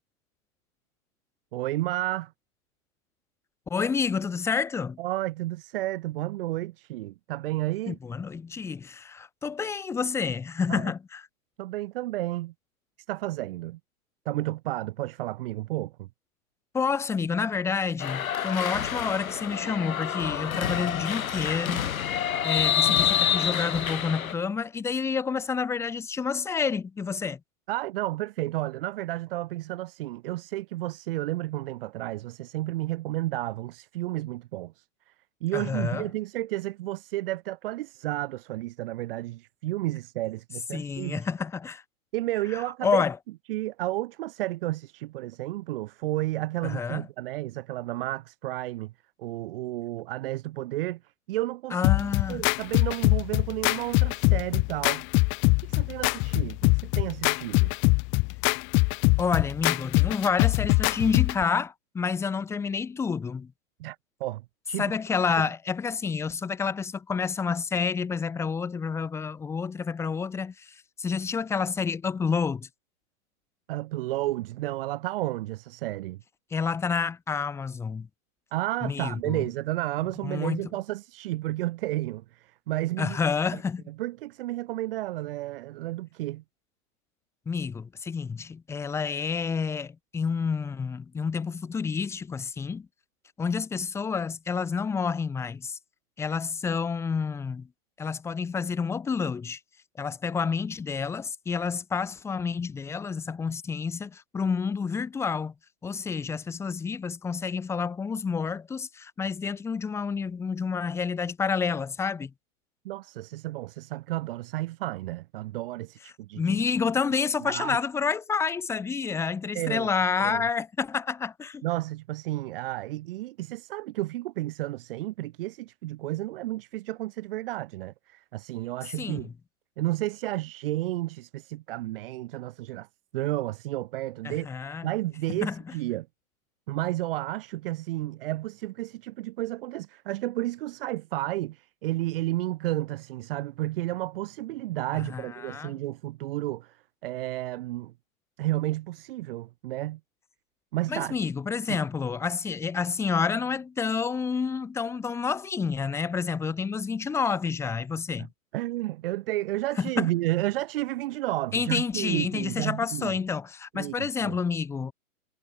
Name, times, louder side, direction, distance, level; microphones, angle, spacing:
voice 1, 1.5-2.3 5.0-8.0 10.7-10.9 11.6-12.5 13.1-13.8 14.3-16.1 27.7-34.9 35.4-41.2 42.1-43.0 43.5-48.9 49.2-51.0 51.3-51.9 52.3-55.1 55.6-57.7 63.8-64.9 65.4-65.5 73.7-76.2 78.5-83.2 83.5-83.6 83.9-86.4 112.8-116.6 117.4-117.8 119.5-119.9 120.2-120.4 121.6-129.3 129.8-132.9 133.1-134.5 134.8-136.1 136.7-146.8 147.0-147.9 148.4-150.0 150.7-151.2 158.5-163.1 163.7-164.4, right 17 dB, 40° right, 3.9 m, -32 dB
voice 2, 3.7-5.0 7.9-11.3 16.7-27.4 35.5-36.1 40.7-41.8 42.8-43.1 46.6-47.1 51.7-52.4 59.2-63.5 64.8-72.7 76.5-78.1 78.8-79.4 80.2-80.6 83.0-83.8 87.5-92.9 93.4-95.8 96.2-97.7 98.0-99.6 100.0-105.5 105.8-112.3 116.3-121.6 129.0-129.3 134.2-134.9 135.3-135.6 144.9-145.8 150.9-158.3 159.8-160.1 161.5-164.9, left 5 dB, 5° left, 1.4 m, -29 dB
sound 1, 18.0-24.3, left 9 dB, 65° left, 3.7 m, -27 dB
sound 2, 51.8-61.4, left 29 dB, 25° left, 4.0 m, -23 dB
hypercardioid pair, 160°, 44 cm